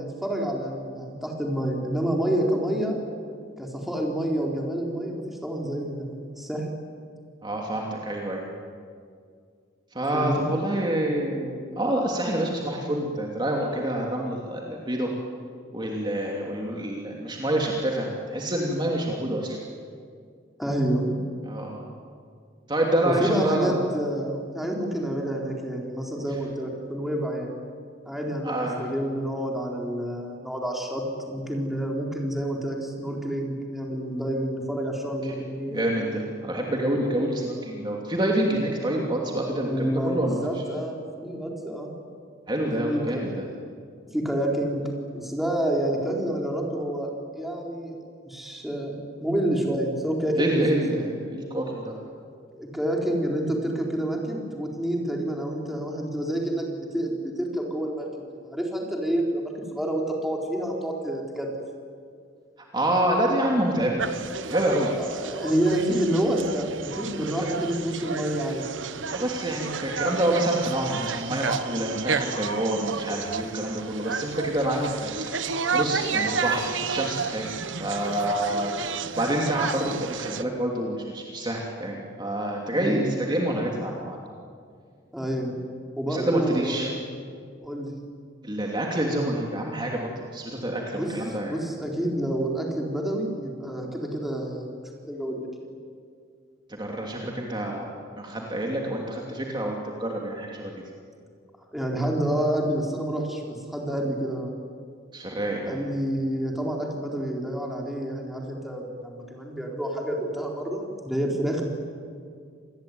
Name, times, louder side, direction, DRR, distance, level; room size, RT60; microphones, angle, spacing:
voice 1, 0.0-3.0 3.6-6.6 10.1-10.4 20.6-21.1 23.0-27.5 28.1-35.8 37.0-37.2 39.6-41.9 42.8-43.6 44.1-44.8 45.1-51.0 52.5-58.1 58.4-61.5 65.0-68.7 82.7-83.1 85.1-85.6 86.0-87.2 87.6-87.9 90.9-91.1 91.4-94.7 95.1-95.5 101.7-104.5 105.6-111.7, right 1 dB, ahead, -1 dB, 4.2 m, -28 dB
voice 2, 7.4-8.4 9.9-15.1 15.7-19.6 21.5-21.8 22.7-23.8 26.3-26.4 28.4-28.9 35.2-35.3 35.7-40.6 42.5-43.4 50.4-52.0 62.7-64.0 64.5-64.9 67.2-67.5 69.1-75.3 75.7-77.4 77.8-78.7 79.1-84.2 86.1-86.9 88.4-91.5 96.7-100.7 105.1-105.8, right 1 dB, 25° right, -1 dB, 2.9 m, -27 dB
sound 1, 64.0-80.4, right 5 dB, 80° right, 1.2 m, -31 dB
27.5 x 21.0 x 9.5 m, 2.2 s
head